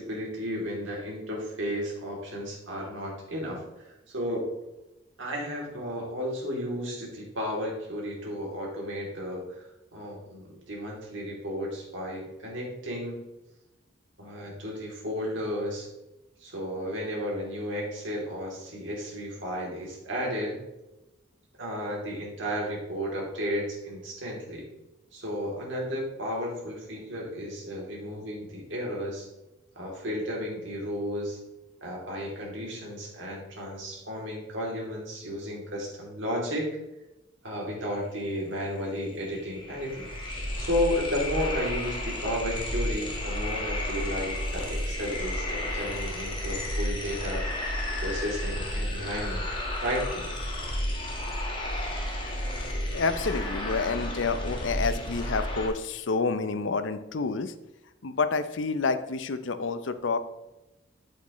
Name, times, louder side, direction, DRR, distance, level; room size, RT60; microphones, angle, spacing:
voice 1, 0.0-4.5 5.2-13.1 14.2-15.9 16.4-20.6 21.6-24.7 25.1-29.3 29.7-31.4 31.8-36.7 37.4-47.4 48.0-49.4 49.8-50.3, equal, 70° right, -2 dB, 2.9 m, -33 dB
sound 1, 38.7-38.8 39.0-55.7, left 1 dB, 25° left, 1.5 m, -32 dB
voice 2, 52.6-57.5 58.0-60.2, left 4 dB, 70° left, 11 dB, 0.6 m, -29 dB
8.4 x 7.9 x 3.1 m, 0.96 s
head